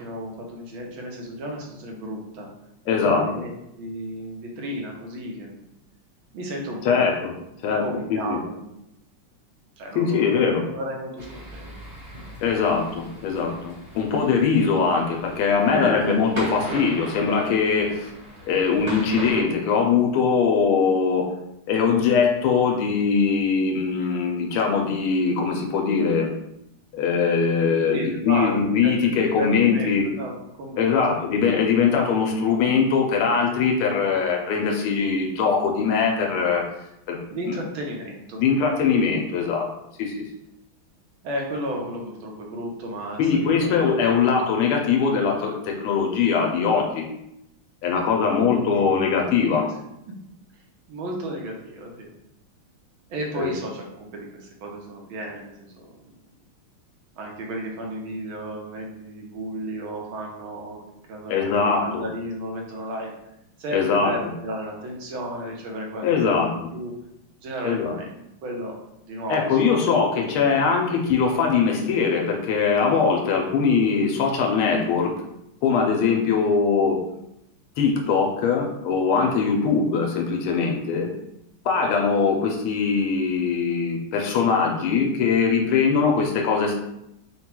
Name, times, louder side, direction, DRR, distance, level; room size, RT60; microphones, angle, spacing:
voice 1, 0.0-2.5 2.9-3.5 3.8-5.6 6.3-7.2 7.8-8.8 9.8-11.8 15.7-16.2 27.6-30.3 30.6-31.2 31.5-31.8 37.3-38.4 41.2-44.2 48.4-49.0 50.9-52.1 53.1-55.9 57.2-60.8 61.1-63.1 63.6-66.9 67.4-68.1 68.4-68.8 69.0-69.8 70.1-70.7, right 1 dB, 75° right, 0 dB, 1.6 m, -33 dB
voice 2, 2.9-3.2 6.8-7.3 7.6-7.8 8.1-8.4 10.0-10.6 12.4-18.1 18.5-21.3 21.7-26.3 26.9-30.0 30.8-36.6 37.1-37.2 37.5-37.6 38.4-39.7 40.0-40.3 43.2-47.1 47.8-49.7 53.4-53.5 61.3-62.0 63.7-64.3 66.0-66.7 67.6-67.9 69.3-75.1 75.6-77.0 77.8-81.1 81.6-86.7, left 5 dB, 85° left, 1 dB, 1.6 m, -21 dB
sound 1, 11.2-19.4, right 1 dB, 35° right, 1.2 m, -38 dB
4.0 x 2.2 x 4.3 m, 0.81 s
omnidirectional pair, 2.4 m